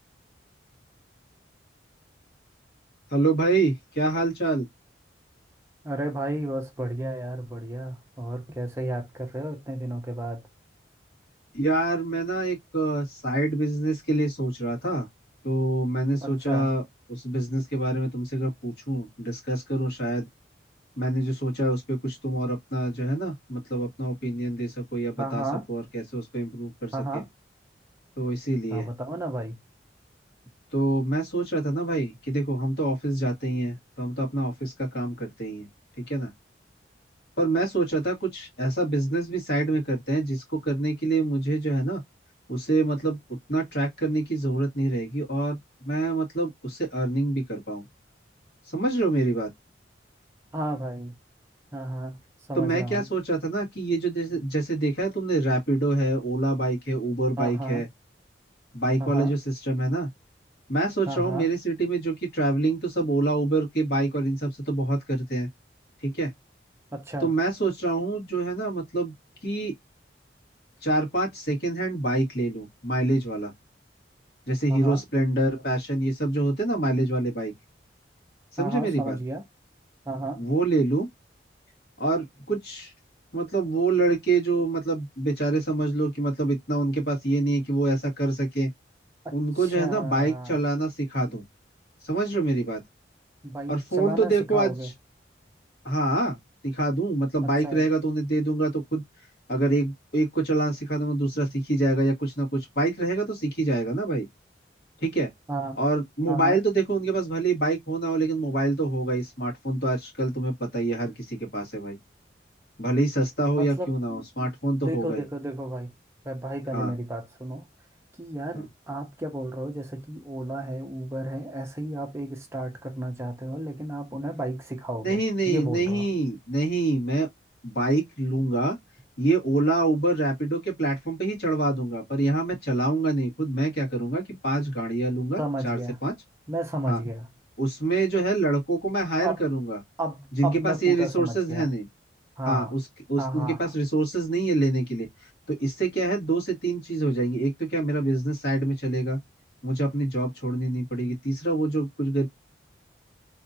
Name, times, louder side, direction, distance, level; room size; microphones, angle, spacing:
voice 1, 3.1-4.7 11.5-15.1 15.4-16.8 17.1-20.3 21.0-25.4 25.7-27.2 28.2-28.9 30.7-35.7 36.0-36.3 37.4-42.0 42.5-43.2 43.5-47.8 48.7-49.5 52.6-57.9 58.7-60.1 60.7-65.5 66.0-66.3 67.2-69.1 69.4-69.7 70.8-73.5 74.5-77.5 78.5-79.2 80.4-81.1 82.0-82.9 83.3-88.7 89.3-91.4 92.0-92.8 93.7-94.9 95.8-96.4 96.6-99.0 99.5-104.3 105.0-105.3 105.8-112.0 112.8-115.2 116.7-116.9 118.5-118.7 125.0-127.3 127.6-128.8 129.2-136.1 136.9-137.0 137.6-139.8 140.4-141.9 142.5-142.8 143.1-145.1 145.5-149.2 149.6-152.3, right 2 dB, 60° left, 1.9 m, -26 dB
voice 2, 5.8-10.4 16.2-16.7 25.2-25.7 26.9-27.3 28.7-29.6 50.5-51.1 51.7-52.2 52.5-53.1 57.4-57.8 59.0-59.3 61.1-61.5 66.9-67.3 74.7-75.0 78.6-79.4 80.1-80.4 89.2-90.6 93.4-94.9 97.4-97.9 105.5-105.8 106.3-106.6 113.5-114.5 114.8-115.9 116.2-117.7 118.2-126.1 135.4-136.0 136.5-137.3 139.2-139.4 140.0-140.2 140.4-141.7 142.4-142.7 143.2-143.6, right 1 dB, 15° right, 0.7 m, -32 dB
3.4 x 2.6 x 2.6 m
head